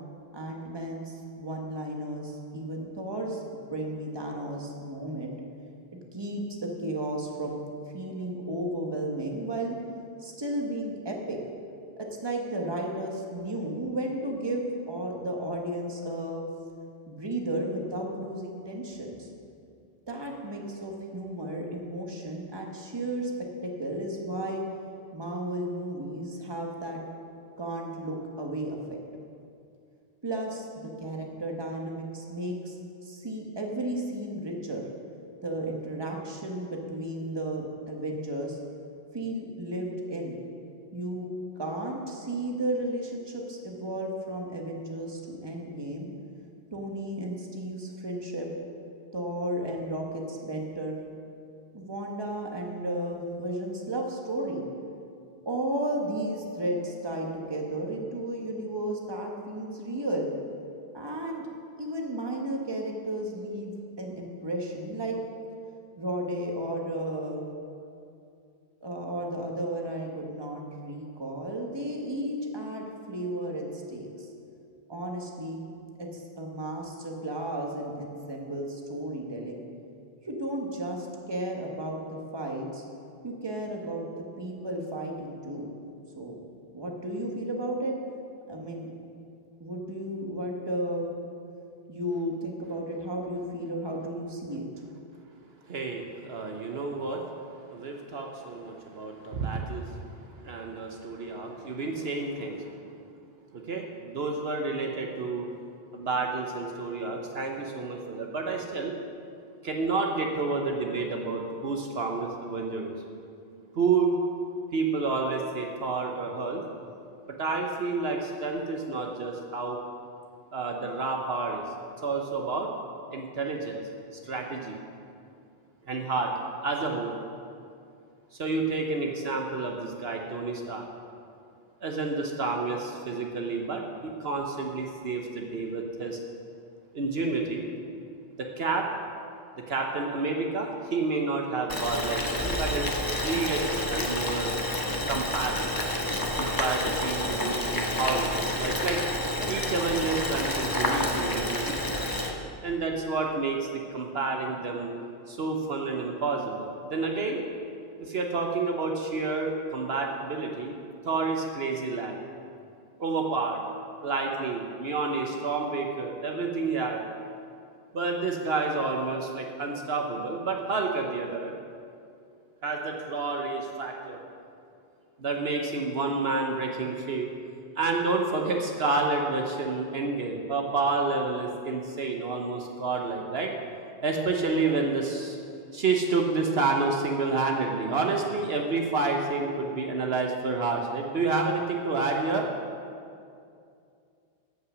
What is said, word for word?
Ant-Man's one-liners, even Thor's "Bring me Thanos" moment. It keeps the chaos from feeling overwhelming while still being epic. It's like the writers knew when to give all the audience a breather without losing tensions. That mix of humor, emotion, and sheer spectacle is why Marvel movies have that can't look away effect. Plus, the character dynamics makes see every scene richer. The interaction between the Avengers feel lived in. You can't see the relationships evolve from Avengers to Endgame. Tony and Steve's friendship, Thor and Rocket's banter, Wanda and uh, Vision's love story. All these threads tie together into a universe that feels real. And even minor characters leave an impression, like Rode or uh, uh, or the other one I could not recall. They each add flavor and stakes. Honestly, it's a master class in ensemble storytelling. You don't just care about the fights, you care about the people fighting too. So, what do you feel about it? I mean, what do you what uh, you think about it? How do you feel or how do you see it? Hey, uh, you know what? We've talked so much about the battles and the story arcs. You've been saying things, okay? Those were related to battles and story arcs. Thank you so much for that. But I still cannot get over the debate about who's strongest Avenger is. Who people always say Thor or Hulk, but I feel like strength is not just how uh, the raw power is. It's also about intelligence, strategy, and heart as a whole. So you take an example of this guy Tony Stark. Isn't the strongest physically, but he constantly saves the day with his ingenuity. The Cap, the Captain America, he may not have godlike strength, but his leadership and moral compassion inspire the team to do all. It's like each Avenger is unique, and that's what makes the comparing them so fun and impossible. Then again, if you're talking about sheer combatability, Thor is crazy lad, overpowered, lightning, Mjolnir, Stormbreaker, everything he had. But this guy is almost like unstoppable. But Hulk at the other end has that raw rage factor that makes him one man wrecking shit. And don't forget Scarlet Witch in Endgame. Her power level is insane, almost godlike, right? Especially when this she took this Thanos single-handedly. Honestly, every fight scene could be analyzed for hours. Like, do you have anything to add here?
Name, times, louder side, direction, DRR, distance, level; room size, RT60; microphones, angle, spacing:
voice 1, 0.3-5.3 6.1-7.6 7.9-9.8 10.2-11.4 12.0-16.4 17.1-19.3 20.1-24.6 25.1-27.0 27.6-29.0 30.2-30.7 31.0-34.9 35.4-38.6 39.1-40.4 40.9-41.3 41.6-46.1 46.7-48.5 49.1-51.0 51.7-54.6 55.4-60.3 60.9-61.4 61.8-65.2 66.0-67.5 68.8-74.3 74.9-75.6 76.0-79.6 80.2-82.8 83.2-84.1 84.4-85.7 86.2-86.4 86.7-88.0 88.5-88.9 89.6-91.1 91.9-94.7, right 1 dB, 25° right, 1 dB, 1.3 m, -33 dB
voice 2, 95.7-97.3 97.7-102.9 103.5-105.5 105.9-109.0 109.6-112.9 113.7-114.2 114.7-116.6 117.3-119.8 120.5-121.6 122.0-122.7 123.1-123.8 124.2-124.8 125.8-126.3 126.6-127.1 128.3-130.9 131.8-136.2 136.9-137.7 138.4-138.9 139.7-142.9 143.2-144.5 145.1-145.7 146.3-149.0 149.5-151.8 152.6-154.9 155.3-157.4 158.0-160.7 161.0-162.2 163.0-163.6 164.0-167.0 167.9-171.6 172.6-174.2 175.2-177.3 177.7-183.5 184.0-185.4 185.7-192.4, right 3 dB, 65° right, 2 dB, 1.1 m, -29 dB
Boiling, 141.7-152.3, left 1 dB, 20° left, 1.0 m, -29 dB
15.5 x 5.8 x 6.2 m, 2.4 s
omnidirectional pair, 1.1 m